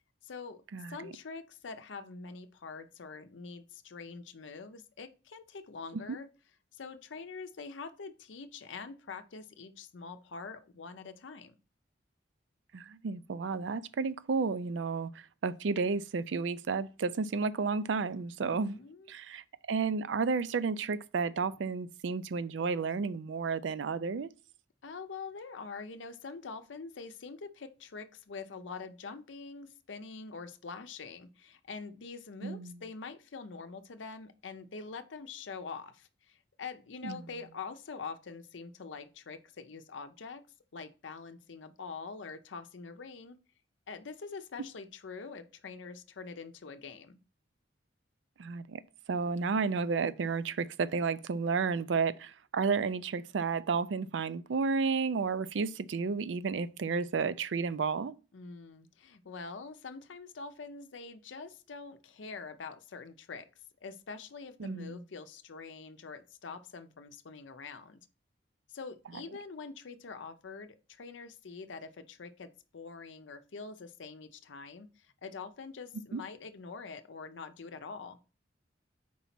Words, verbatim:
So, Got some it. tricks that have many parts or need strange moves, it can take Mhm. longer. So, trainers they have to teach and practice each small part one at a time. Got it. But wow, that's pretty cool. You know, a few days to a few weeks, that doesn't seem like a long time. So, Mhm. and are there certain tricks that dolphins seem to enjoy learning more than others? Oh, well, there are. You know, some dolphins, they seem to pick tricks with a lot of jumping, spinning, or splashing. And these moves, Mm. they might feel normal to them and they let them show off. And, you know, they Oh, also often seem to like tricks that use objects, like balancing a ball or tossing a ring. Uh, this is especially true if trainers turn it into a game. got it. So now I know that there are tricks that they like to learn, but are there any tricks that dolphins find boring or refuse to do, even if there's a treat involved? Mm. Well, sometimes dolphins, they just don't care about certain tricks, especially if the move Mm, feels strange or it stops them from swimming around. So, got it. even when treats are offered, trainers see that if a trick gets boring or feels the same each time, a dolphin just Mhm. might ignore it or not do it at all.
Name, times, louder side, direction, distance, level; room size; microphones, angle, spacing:
voice 1, 0.2-0.6 0.9-6.3 6.7-11.6 18.4-19.1 24.8-40.4 40.7-43.4 43.9-47.2 58.3-63.5 63.8-68.0 68.7-78.2, left 4 dB, 85° left, 0.6 m, -45 dB
voice 2, 12.7-18.7 19.1-24.3 32.4-32.8 37.0-37.2 48.4-48.8 49.1-58.1 64.6-65.0 76.1-76.2, right 4 dB, 75° right, 0.4 m, -32 dB
4.7 x 4.0 x 5.7 m
head